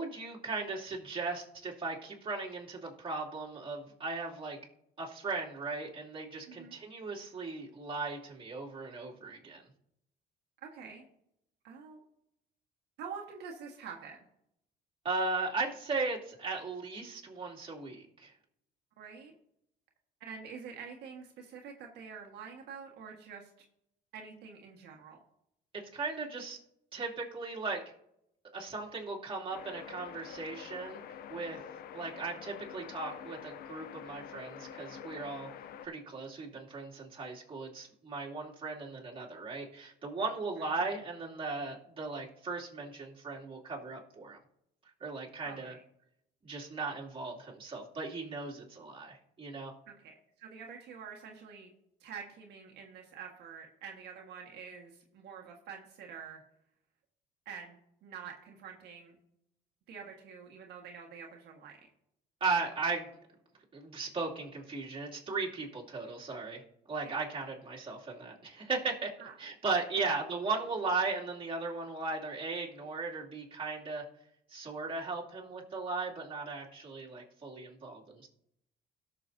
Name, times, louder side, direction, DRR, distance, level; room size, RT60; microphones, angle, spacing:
voice 1, 0.0-4.6 5.0-9.6 15.0-18.3 25.9-26.6 26.9-27.8 28.5-31.6 31.9-35.5 35.8-44.4 45.0-45.7 46.4-49.7 62.4-63.1 63.7-66.6 66.9-69.1 69.4-74.1 74.5-78.3, right 3 dB, 30° right, -3 dB, 2.6 m, -37 dB
voice 2, 6.4-6.8 10.6-11.1 11.6-12.0 13.0-14.2 19.0-19.3 20.2-23.6 24.1-25.2 40.5-40.8 45.4-45.8 49.9-51.7 52.0-56.4 57.4-57.7 58.0-59.2 59.9-61.9 67.0-67.1 69.2-69.3 69.9-70.1, right 6 dB, 80° right, 0 dB, 1.6 m, -47 dB
sound 1, 29.5-35.9, left 8 dB, 65° left, 0.6 m, -47 dB
17.5 x 6.7 x 2.7 m, 0.78 s
cardioid pair, 110°, 17 cm